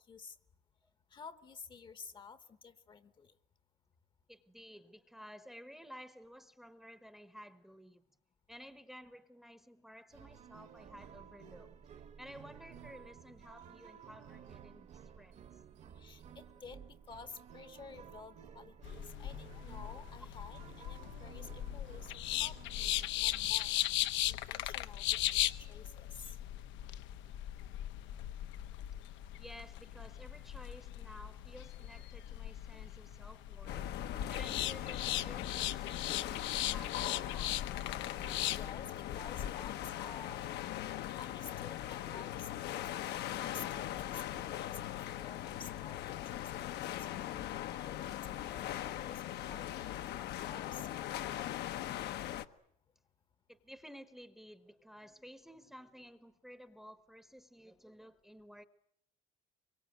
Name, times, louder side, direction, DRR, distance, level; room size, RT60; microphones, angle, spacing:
voice 1, 1.1-3.3 16.0-26.4 38.5-40.6 41.2-42.9 43.4-51.6, left 5 dB, 25° left, 14 dB, 1.0 m, -52 dB
voice 2, 4.3-8.0 8.5-11.8 12.2-14.9 15.2-15.6 29.3-34.0 34.3-37.7 53.5-58.6, equal, ahead, 12 dB, 1.0 m, -54 dB
sound 1, 10.1-24.0, right 8 dB, 35° right, 1.2 m, -54 dB
sound 2, 18.8-38.7, left 14 dB, 80° left, 1.0 m, -38 dB
sound 3, 33.7-52.4, left 12 dB, 60° left, 1.0 m, -40 dB
24.5 x 23.0 x 9.2 m, 0.69 s
cardioid pair, 170°, 19 cm